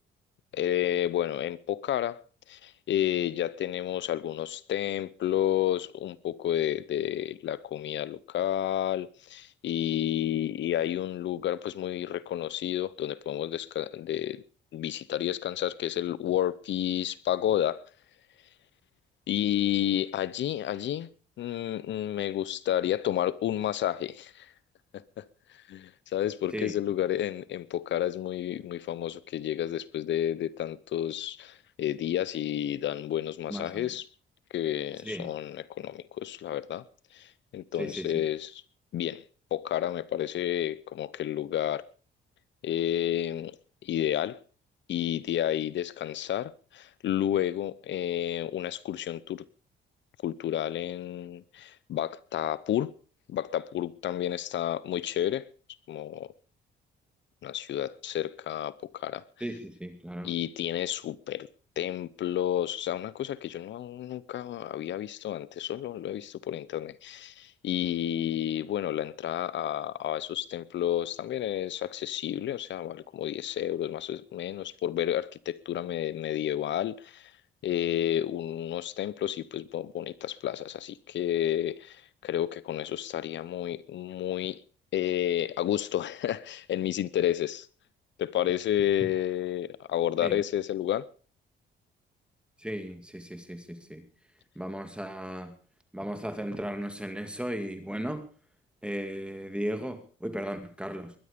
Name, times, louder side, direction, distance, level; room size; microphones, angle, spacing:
voice 1, 0.5-2.2 2.5-14.4 14.7-17.8 19.3-21.1 21.4-24.5 24.9-34.1 34.5-36.8 37.1-38.6 38.9-39.2 39.5-41.8 42.6-43.5 43.8-44.4 44.9-49.4 50.2-52.9 53.3-55.4 55.9-56.3 57.4-59.2 60.2-61.5 61.8-77.3 77.6-84.6 84.9-87.7 88.2-91.0, left 11 dB, 65° left, 0.8 m, -31 dB
voice 2, 33.5-33.9 35.0-35.3 37.8-38.2 59.4-60.3 90.2-90.4 92.6-94.1 94.6-95.6 95.9-98.3 98.8-101.1, equal, 5° right, 2.2 m, -36 dB
21.5 x 11.0 x 5.1 m
cardioid pair, 90°, 20 cm